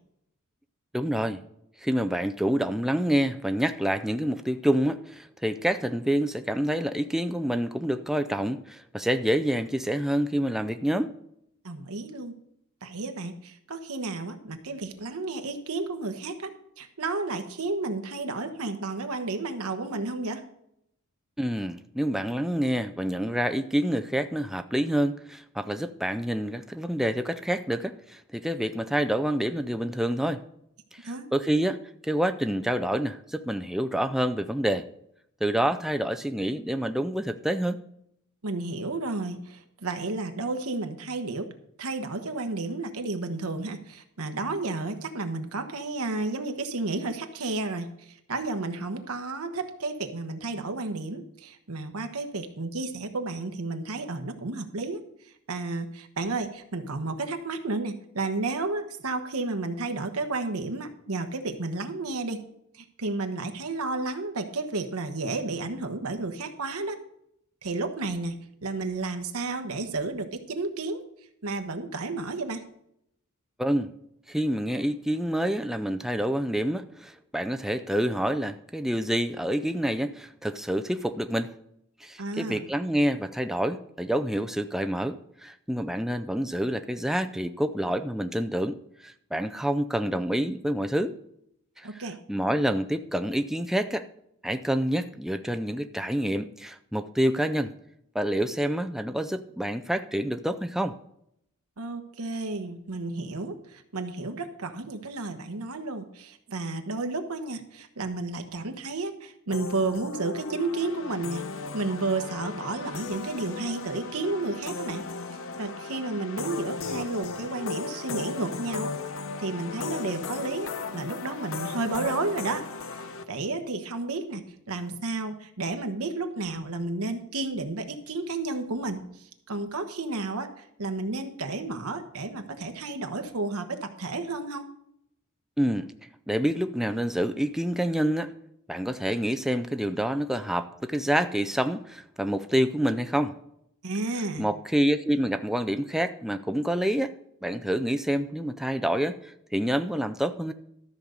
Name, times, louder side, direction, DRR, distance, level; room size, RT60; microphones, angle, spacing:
voice 1, 0.9-1.4 1.8-11.1 21.4-30.4 30.9-34.9 35.4-37.8 73.6-73.9 74.3-81.5 82.0-88.8 89.0-91.1 91.8-92.0 92.3-94.1 94.4-97.7 98.1-100.9 135.6-135.9 136.3-138.3 138.7-143.3 144.4-147.2 147.4-150.5, equal, ahead, 8 dB, 0.4 m, -27 dB
voice 2, 11.6-12.4 12.8-16.5 16.8-20.4 31.0-31.3 38.4-41.5 41.8-62.4 62.7-67.0 67.6-68.3 68.6-71.0 71.4-72.6 82.2-82.7 91.8-92.2 101.8-111.4 111.7-115.0 115.3-118.9 119.4-134.7 143.8-144.5, right 3 dB, 90° right, 7 dB, 1.2 m, -32 dB
sound 1, 109.5-123.2, left 4 dB, 65° left, 0.7 m, -36 dB
13.0 x 5.2 x 6.5 m, 0.75 s
head